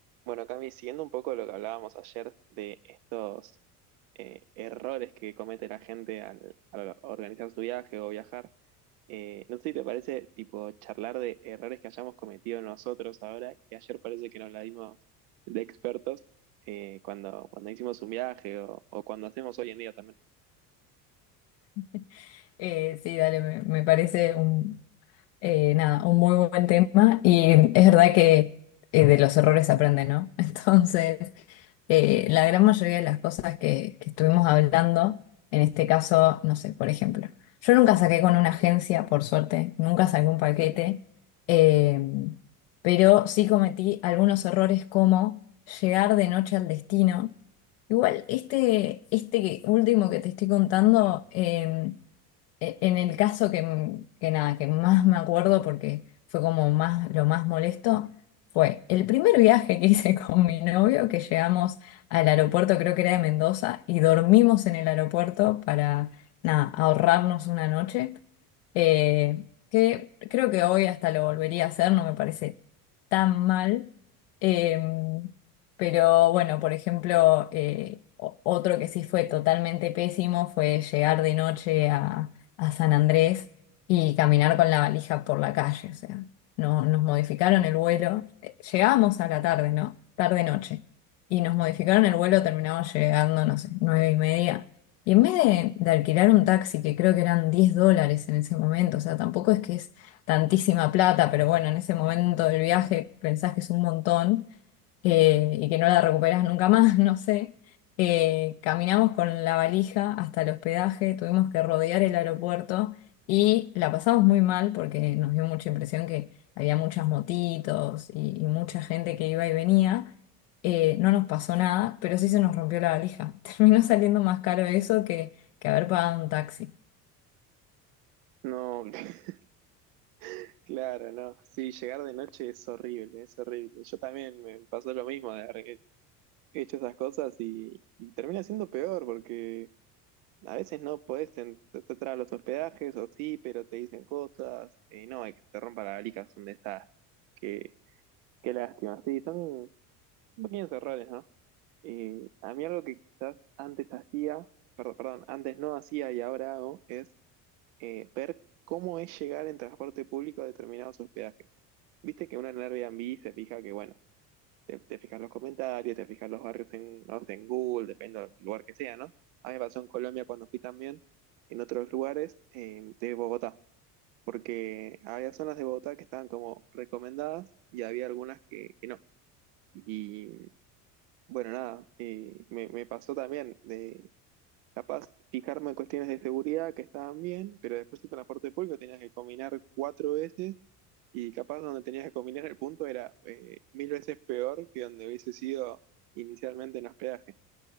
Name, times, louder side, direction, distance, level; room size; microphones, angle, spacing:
voice 1, 0.3-3.6 4.2-8.5 9.1-15.0 15.5-16.2 16.7-20.1 128.4-129.4 130.2-135.8 136.5-139.7 140.4-146.9 147.4-147.7 148.4-149.7 150.4-151.3 151.8-154.5 154.8-157.1 157.8-158.4 158.7-161.3 162.0-163.9 164.7-169.1 169.4-171.0 171.5-173.6 174.3-179.0 179.7-180.5 181.3-184.1 184.8-185.1 185.3-190.6 191.1-195.8 196.2-197.2, right 17 dB, 60° right, 0.5 m, -37 dB
voice 2, 21.8-24.8 25.4-28.5 28.9-35.2 35.5-37.3 37.6-41.0 41.5-42.3 42.8-45.4 45.7-47.3 47.9-52.0 52.6-56.0 56.3-58.1 58.5-66.2 66.4-68.2 68.7-69.4 69.7-72.5 73.1-73.9 74.4-75.3 75.8-82.3 82.6-83.5 83.9-86.3 86.6-89.9 90.2-90.8 91.3-94.6 95.1-104.4 105.0-107.5 108.0-113.0 113.3-116.3 116.6-120.1 120.6-125.3 125.6-126.7, left 17 dB, 65° left, 0.6 m, -23 dB
24.5 x 10.0 x 5.2 m
hypercardioid pair, 75°, 48 cm